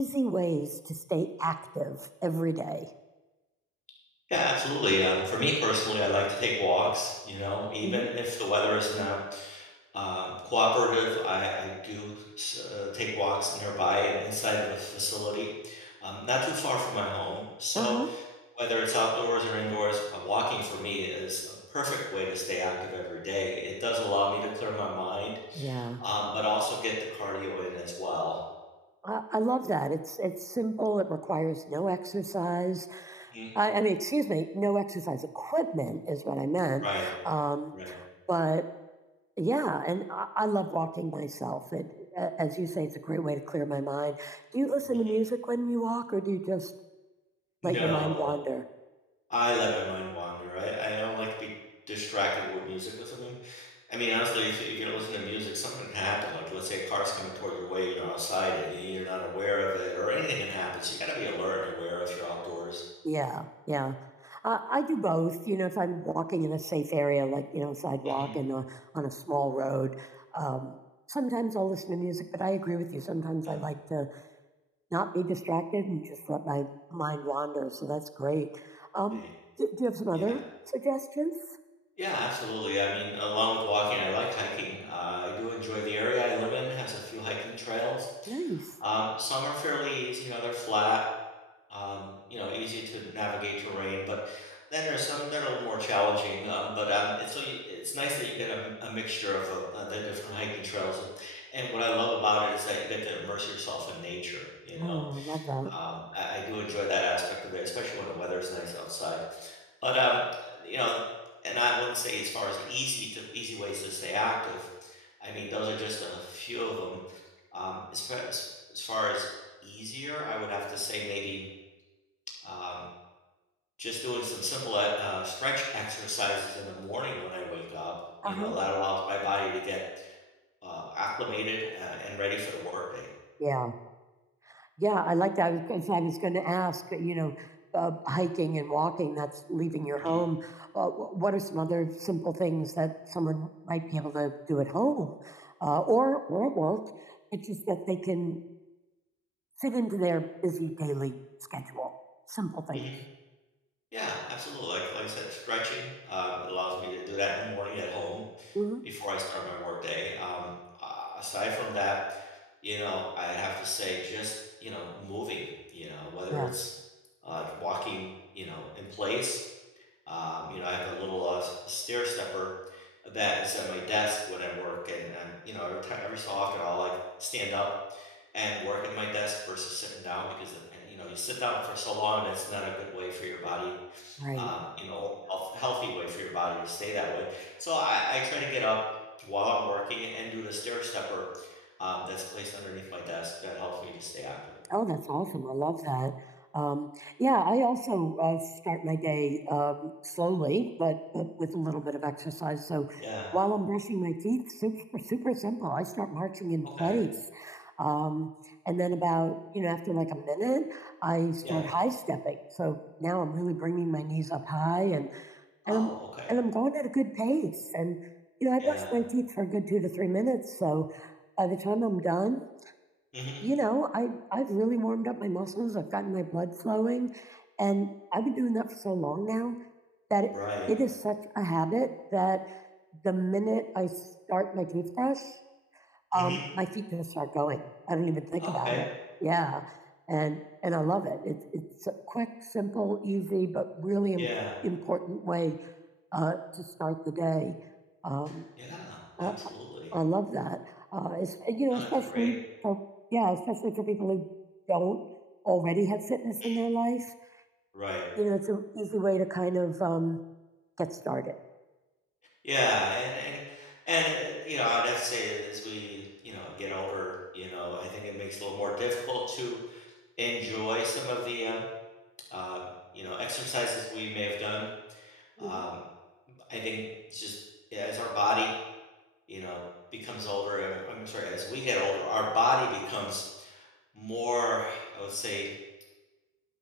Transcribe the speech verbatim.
Easy ways to stay active every day. Yeah, absolutely. Um, for me personally, I like to take walks. You know, even Hmm. if the weather is not um, cooperative, I, I do s- uh, take walks nearby and inside of a facility, um, not too far from my home. So Uh-huh. whether it's outdoors or indoors, uh, walking for me is a perfect way to stay active every day. It does allow me to clear my mind, Yeah. um, but also get the cardio in as well. I, I love that. It's it's simple. It requires no exercise. Mm, I, I mean, excuse me, no exercise equipment is what I meant. right, Um, right. but yeah, and I, I love walking myself. It, a- as you say, it's a great way to clear my mind. Do you listen to Mhm. music when you walk, or do you just let your mind No, wander? I let my mind wander. I, I don't like to be distracted with music or something. I mean, honestly, if, if you're listening to music, something can happen. Like, let's say a car's coming toward your way, you're outside and you're not aware of it, or anything can happen. So you got to be alert and aware if you're outdoors. Yeah, yeah. Uh, I do both. You know, if I'm walking in a safe area, like you know, sidewalk Hmm. and uh, on a small road, um, sometimes I'll listen to music. But I agree with you. Sometimes I like to not be distracted and just let my mind wander. So that's great. Um, Eh, do, do you have some other Yeah. suggestions? Yeah, absolutely. I mean, along with walking, I like hiking. Uh, I do enjoy the area I live in, has a few hiking trails. Nice. Um, some are fairly easy, you know, they're flat, um, you know, easy to navigate terrain, but then there's some that are a little more challenging. Um, but um, it's so you, it's nice that you get a, m- a mixture of uh, uh, the different hiking trails, and, and what I love about it is that you get to immerse yourself in nature. You know, Oh, I love that. um, I, I do enjoy that aspect of it, especially when the weather's nice outside. But um, you know, and I wouldn't say as far as easy to easy ways to stay active. I mean, those are just a few of them. Um, as far as, as far as easier, I would have to say maybe um, just doing some simple uh, uh, stretch exercises in the morning when I wake up. Uh You know, huh. that allows my body to get uh, acclimated uh, and ready for the workday. Yeah. Yeah, I like that because I was going to ask, you know, uh, hiking and walking, that's leaving your Mhm. home. Uh, wh- what are some other simple things that someone might be able to do at home uh, or, or at work? It's just that they can fit into their busy daily schedule. Simple things. Mhm. Yeah, absolutely. Like like I said, stretching um, allows me to do that in the morning at home Hmm. before I start my workday. Um, uh, aside from that, you know, I have to say just, you know, moving, you know, whether Yeah. it's uh, like walking, you know, in place. Um, you know, I have a little uh, s- stair stepper that is at my desk when I work, and and you know, every time, every so often, I'll like stand up and work at my desk versus sitting down because uh, you know you sit down for so long, and it's not a good way for your body, Right. um, you know, or health, healthy way for your body to stay that way. So I, I try to get up while I'm working and do the stair stepper um, that's placed underneath my desk. That helps me to stay active. Oh, that's awesome. I love that. Um, yeah, I also uh, start my day um, slowly, but, but with a little bit of exercise. So Yeah. while I'm brushing my teeth, super, super simple. I start marching in Okay. place. Um, and then about, you know, after like a minute, I start Yeah. high stepping. So now I'm really bringing my knees up high and, and I'm, Oh, okay. and I'm going at a good pace. And, you know, I brush Yeah. my teeth for a good two to three minutes. So by the time I'm done, Hmm. you know, I I've really warmed up my muscles. I've gotten my blood flowing, and I've been doing that for so long now that it, Right. it is such a habit that the minute I start my toothbrush, um, Hmm. my feet just start going. I don't even think about Okay. it. Yeah, and and I love it. It's it's a quick, simple, easy, but really im- Yeah. important way uh, to start the day. Um, Yeah. I Absolutely. I love that. Uh, it's, you know, No, that's especially great. for yeah, especially for people who don't already have fitness in their life. Right. You know, it's an easy way to kind of um, get started. Yeah, and and and uh, you know, I'd have to say that as we, you know, get older, you know, I think it makes it a little more difficult to enjoy some of the um, uh, you know, exercises we may have done. Hmm. Um, I think it's just, yeah, as our body, you know, becomes older. I'm, I'm sorry, as we get older, our body becomes more, I would say,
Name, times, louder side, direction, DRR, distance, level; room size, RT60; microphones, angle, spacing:
voice 1, 0.0-2.9 7.8-8.0 17.7-18.1 25.5-26.0 29.0-38.6 39.4-46.7 47.6-48.6 63.0-64.0 64.2-70.8 71.1-74.1 74.9-79.2 79.6-80.4 80.7-81.3 88.3-88.7 104.8-105.7 128.2-128.5 133.4-133.7 134.8-137.5 137.7-146.8 147.1-147.2 147.4-148.4 149.6-151.1 151.5-151.9 152.3-152.9 158.5-158.8 166.3-166.5 184.2-184.5 194.7-196.1 196.5-203.0 203.3-208.3 208.7-215.4 215.7-215.9 216.3-218.0 218.4-221.1 221.4-222.5 223.4-229.5 230.1-230.3 230.7-232.6 233.0-233.9 234.3-235.4 236.1-238.9 239.2-239.6 240.1-242.3 242.5-244.3 244.6-245.7 246.1-247.5 248.0-248.5 249.2-249.3 249.9-250.6 250.9-252.4 252.6-252.8 253.1-254.2 254.7-255.0 255.4-257.1 258.2-260.2 260.8-261.3 275.4-275.6, right 2 dB, 10° right, 12 dB, 0.9 m, -30 dB
voice 2, 4.3-9.7 9.9-18.2 18.6-28.4 33.3-33.5 36.8-37.1 37.7-37.9 47.6-48.4 49.3-51.5 51.9-62.8 68.1-68.3 73.4-73.6 79.1-79.3 80.1-80.3 82.0-91.0 91.7-111.0 111.4-117.2 117.5-118.4 118.7-119.3 119.6-121.5 122.4-122.9 123.8-127.9 128.2-130.2 130.6-133.1 140.1-140.2 152.7-153.0 153.9-158.6 158.8-164.3 164.6-166.7 167.2-168.1 168.3-169.4 170.1-176.9 177.2-177.6 177.9-188.8 189.2-194.6 203.0-203.3 206.8-206.9 211.4-211.6 215.6-216.3 218.6-218.9 223.1-223.4 230.3-230.7 236.1-236.4 238.4-238.8 244.2-244.5 248.3-249.9 251.7-252.3 256.4-256.6 257.7-258.0 262.4-269.9 270.2-271.7 272.3-272.6 272.9-275.8 276.5-276.8 277.1-277.4 277.7-278.5 279.3-279.6 280.0-283.7 283.9-285.4, left 1 dB, 25° left, -3 dB, 5.2 m, -32 dB
11.5 x 9.4 x 7.3 m, 1.1 s
cardioid pair, 90°, 30 cm